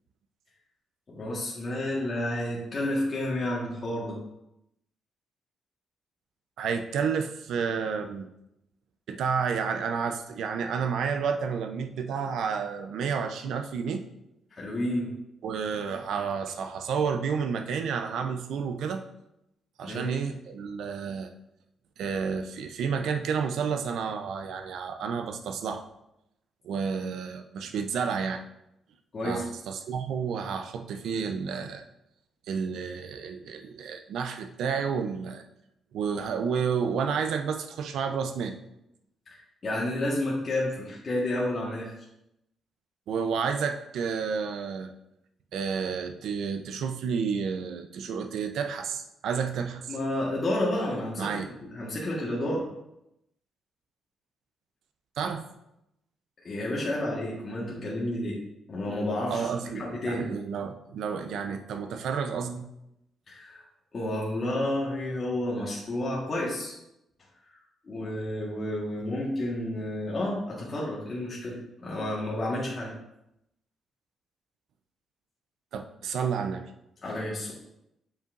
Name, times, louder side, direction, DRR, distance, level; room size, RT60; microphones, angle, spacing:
voice 1, 1.1-4.2 14.5-15.1 19.8-20.2 27.6-27.7 29.1-29.4 39.6-41.9 49.9-51.4 51.7-52.7 56.4-58.4 58.7-60.3 63.3-63.6 63.9-66.8 67.8-72.9 77.0-77.5, left 1 dB, 35° left, -5 dB, 1.5 m, -30 dB
voice 2, 6.6-8.3 9.1-14.0 15.4-19.0 19.8-21.3 22.0-25.8 26.6-28.4 29.2-31.8 32.5-35.4 35.9-38.5 43.1-44.9 45.5-50.0 51.2-51.5 55.2-55.4 59.3-62.7 75.7-76.6, right 6 dB, 80° right, 6 dB, 0.6 m, -30 dB
7.2 x 5.5 x 2.6 m, 0.84 s
cardioid pair, 115°, 0 cm